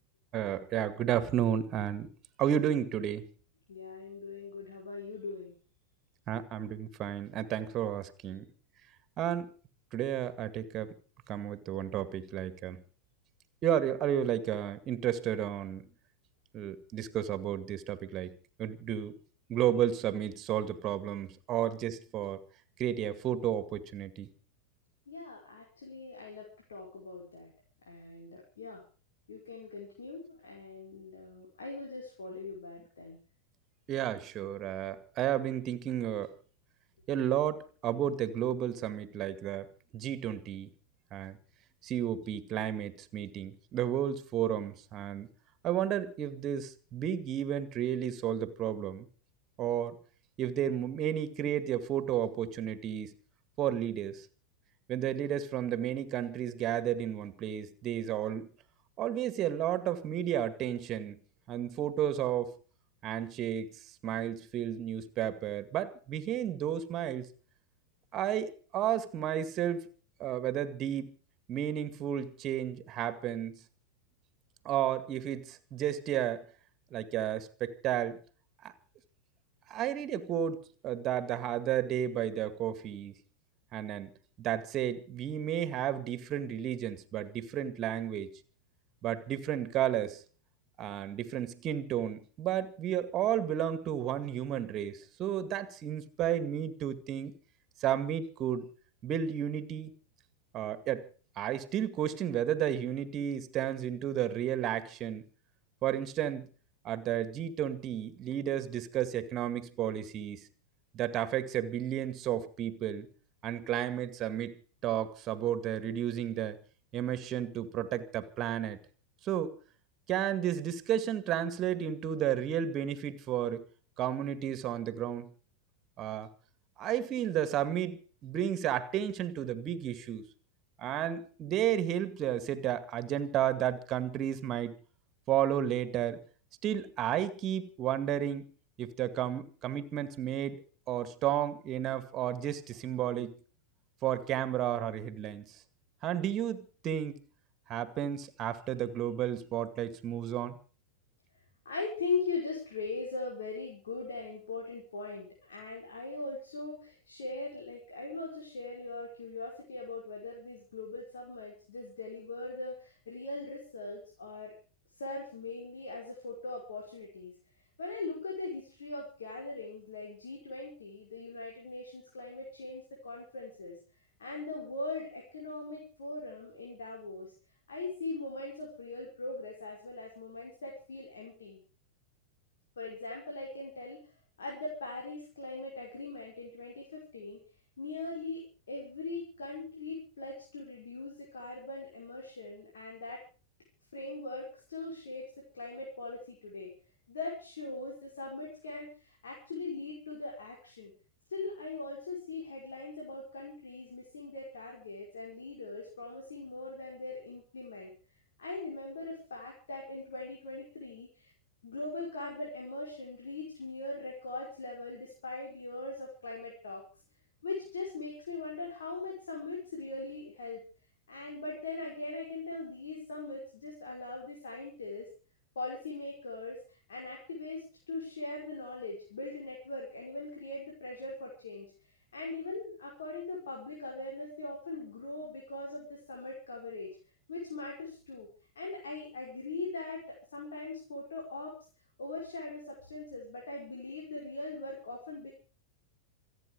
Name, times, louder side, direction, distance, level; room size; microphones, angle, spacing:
voice 1, 0.3-2.1 2.4-3.3 6.3-8.5 9.2-9.5 9.9-10.9 11.3-12.8 13.6-15.8 16.5-18.3 18.6-19.2 19.5-22.4 22.8-24.3 33.9-36.3 37.1-39.7 39.9-40.7 41.1-41.4 41.8-45.3 45.6-49.1 49.6-50.0 50.4-53.1 53.6-54.3 54.9-58.5 59.0-61.2 61.5-62.5 63.0-67.3 68.1-69.9 70.2-71.1 71.5-73.6 74.6-76.5 76.9-78.2 78.6-78.7 79.7-83.1 83.7-84.1 84.4-88.3 89.0-90.2 90.8-97.3 97.8-98.7 99.0-99.9 100.5-101.1 101.4-105.2 105.8-106.5 106.8-110.5 110.9-113.1 113.4-114.5 114.8-116.6 116.9-118.8 119.2-119.5 120.1-123.6 124.0-125.3 126.0-126.3 126.8-130.2 130.8-134.7 135.3-136.2 136.6-138.4 138.8-140.6 140.9-143.3 144.0-145.6 146.0-147.2 147.7-150.6, right 10 dB, 30° right, 2.0 m, -32 dB
voice 2, 3.7-5.5 25.1-27.5 27.9-28.8 29.3-33.2 151.7-164.5 165.0-167.3 167.8-173.8 174.2-177.3 177.7-181.6 182.8-184.0 184.4-187.4 187.8-193.2 193.9-196.7 197.1-200.9 201.3-207.9 208.4-211.3 211.6-216.8 217.4-220.6 221.1-225.1 225.6-226.6 226.9-231.7 232.1-237.0 237.3-238.3 238.6-241.5 242.0-245.3, left 3 dB, 65° left, 5.5 m, -40 dB
27.0 x 9.3 x 5.2 m
figure-of-eight pair, 90°, 0 cm